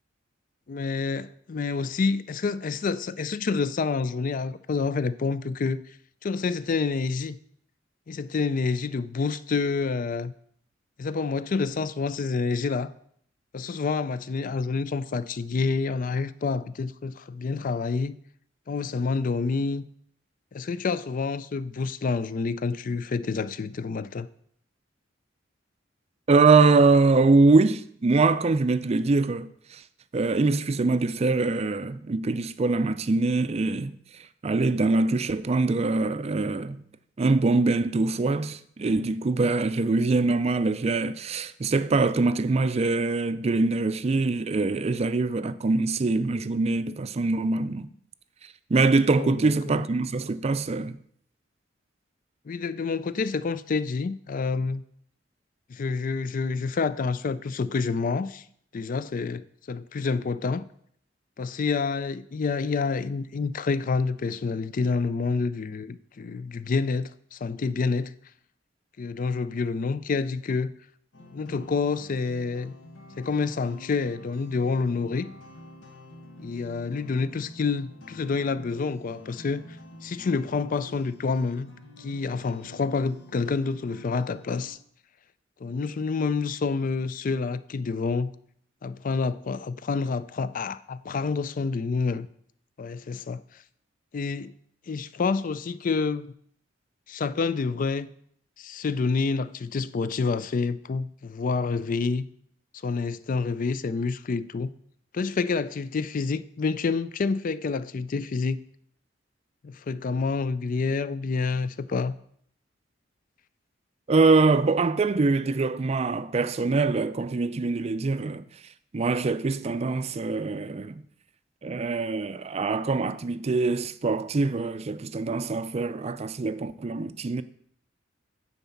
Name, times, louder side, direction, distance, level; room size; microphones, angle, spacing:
voice 1, 0.7-5.8 6.2-7.4 8.1-10.3 11.0-12.9 13.5-18.1 18.7-19.8 20.5-24.3 49.2-49.8 52.5-54.8 55.7-58.4 58.7-60.6 61.4-68.2 69.0-70.7 71.3-72.7 73.2-75.3 76.4-79.6 80.0-81.7 82.0-84.8 85.6-88.3 88.8-92.3 92.8-93.4 94.1-94.5 94.9-96.3 97.1-98.1 98.6-102.3 102.8-104.7 105.1-108.6 109.6-112.1, left 4 dB, 45° left, 0.4 m, -28 dB
voice 2, 26.3-29.8 30.1-34.0 34.4-36.8 37.2-47.9 48.7-51.0 114.1-118.5 118.9-121.0 121.6-127.4, right 3 dB, 35° right, 0.4 m, -23 dB
sound 1, 71.1-84.7, left 1 dB, 85° left, 1.3 m, -48 dB
9.4 x 4.2 x 7.0 m
head